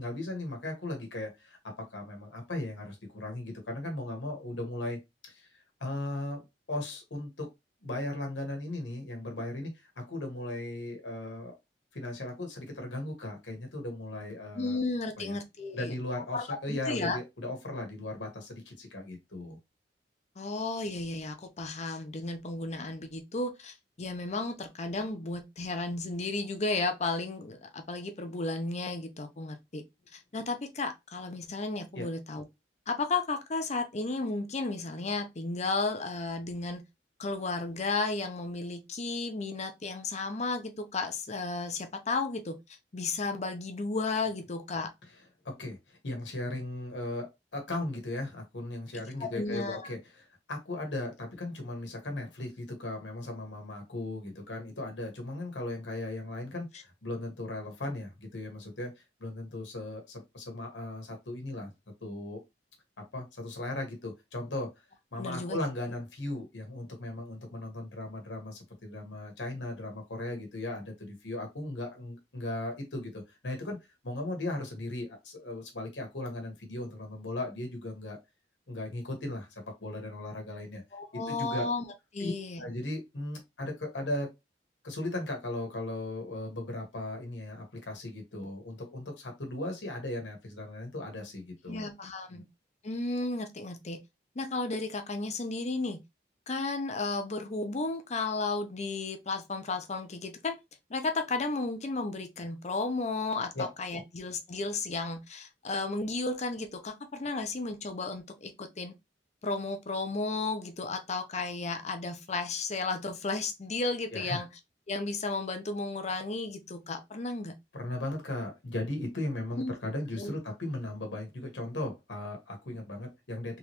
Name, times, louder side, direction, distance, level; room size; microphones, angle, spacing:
voice 1, 0.0-1.6 1.9-5.0 5.3-5.5 5.8-7.5 7.8-11.5 11.9-14.8 15.2-15.4 15.7-19.6 31.9-32.1 45.4-50.2 50.5-58.9 59.2-61.7 62.0-62.4 63.1-64.7 65.1-73.8 74.0-78.2 78.7-79.5 79.8-80.8 81.1-81.7 82.2-82.3 82.6-84.3 84.8-91.9 92.3-92.4 103.5-103.7 114.1-114.4 117.7-123.6, left 1 dB, 90° left, 1.3 m, -37 dB
voice 2, 14.5-15.9 16.3-17.2 20.4-29.8 30.1-32.4 32.9-36.8 37.2-42.6 42.9-44.9 48.9-49.9 65.2-65.6 80.9-81.8 82.1-82.6 91.7-92.5 92.8-94.0 94.4-96.0 96.5-100.6 100.9-108.9 109.4-114.5 114.9-117.5 119.6-119.7 120.1-120.3, left 3 dB, 40° left, 0.7 m, -33 dB
3.5 x 3.1 x 2.9 m
head